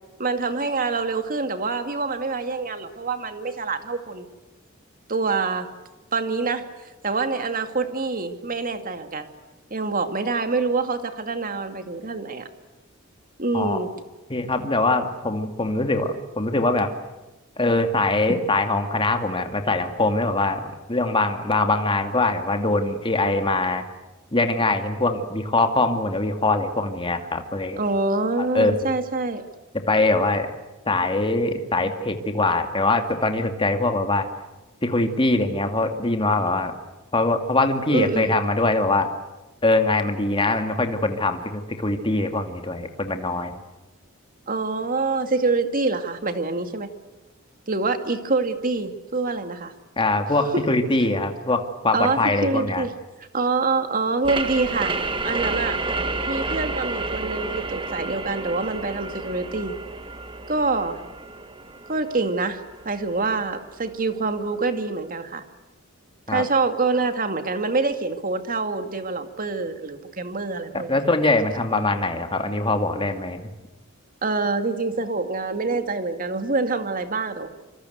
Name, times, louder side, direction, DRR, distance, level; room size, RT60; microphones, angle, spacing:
voice 1, 0.2-4.3 5.1-5.7 6.1-6.7 7.0-9.3 9.7-12.5 13.4-13.9 18.3-18.4 27.8-29.4 37.9-38.3 44.5-46.9 47.7-49.7 50.5-50.6 51.9-52.9 53.3-54.9 55.2-55.8 56.3-59.7 60.5-61.0 61.9-65.4 66.3-71.0 74.2-77.5, right 3 dB, 40° right, 8 dB, 2.3 m, -25 dB
voice 2, 14.3-16.9 17.6-20.6 20.9-23.8 24.3-27.8 28.4-28.8 29.7-30.5 30.9-34.3 34.8-36.7 37.1-39.1 39.6-43.6 50.0-52.9 66.3-66.5 70.9-73.5, left 2 dB, 25° left, 6 dB, 2.4 m, -22 dB
sound 1, 54.2-63.6, right 3 dB, 25° right, 1.5 m, -30 dB
26.5 x 25.5 x 8.1 m, 1.1 s
head